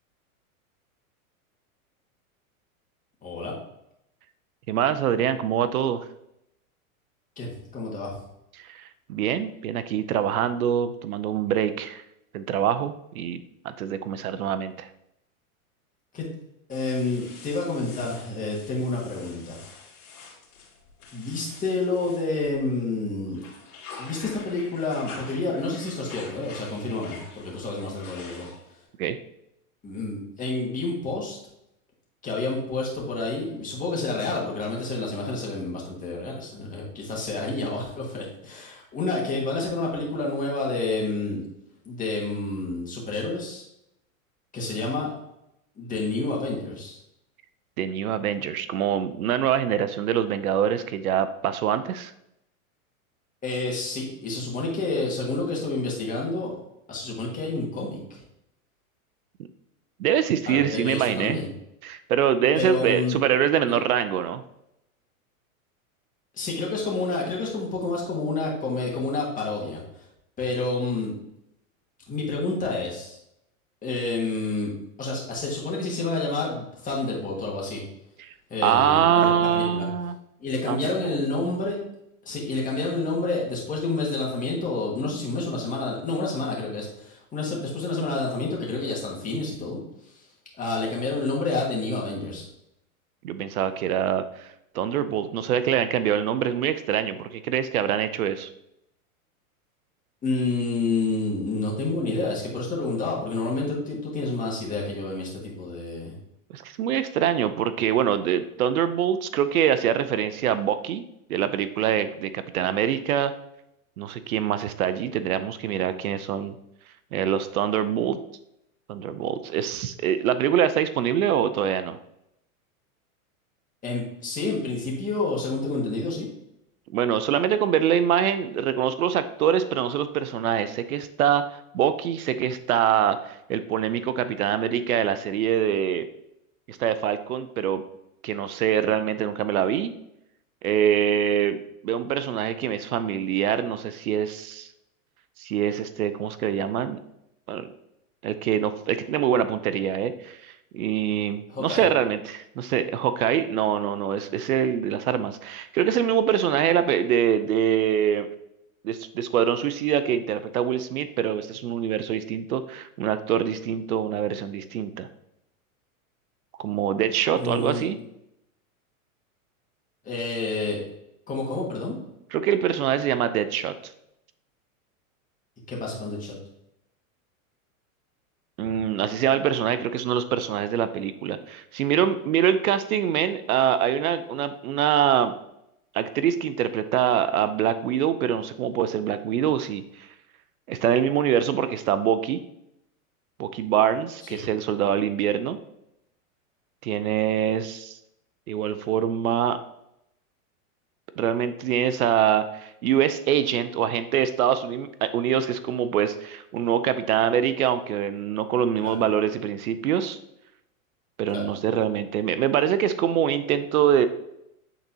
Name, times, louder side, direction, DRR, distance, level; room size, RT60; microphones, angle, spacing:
voice 1, 3.2-3.5 7.4-8.2 16.1-16.3 16.7-19.6 21.1-23.4 24.0-28.5 29.8-31.4 32.2-41.4 41.8-43.6 44.5-45.1 45.8-47.0 53.4-56.6 56.9-58.2 60.5-61.5 62.5-63.2 63.7-63.8 66.4-70.1 70.4-71.1 72.1-73.2 73.8-74.7 75.0-77.8 78.5-79.9 80.4-81.8 82.3-90.3 90.6-92.5 100.2-106.2 123.8-126.3 151.5-151.8 167.3-167.8 170.0-170.8 171.3-172.0 175.7-176.4 194.3-194.4 208.8-209.0 211.3-211.5, left 3 dB, 20° left, -2 dB, 1.7 m, -29 dB
voice 2, 4.7-6.0 8.6-12.0 12.3-13.4 13.8-14.9 29.0-29.2 47.8-52.1 60.0-61.4 61.8-64.4 78.6-80.2 80.7-80.9 93.2-94.5 94.7-98.5 106.5-111.0 111.3-113.3 114.0-116.5 117.1-118.2 118.9-122.0 126.9-136.1 136.7-137.8 138.2-139.9 140.6-141.6 141.8-144.7 145.4-147.0 147.5-147.7 148.2-158.3 158.8-165.1 166.6-168.0 172.3-173.7 178.6-185.3 185.9-190.1 190.7-192.4 193.4-195.6 196.8-198.0 198.5-199.6 201.2-210.2 211.2-214.1, right 9 dB, 75° right, 12 dB, 0.6 m, -24 dB
sound 1, 16.7-22.9 23.3-28.8, left 4 dB, 80° left, 2.3 m, -46 dB
8.5 x 4.0 x 2.8 m, 0.81 s
hypercardioid pair, 125°, 43 cm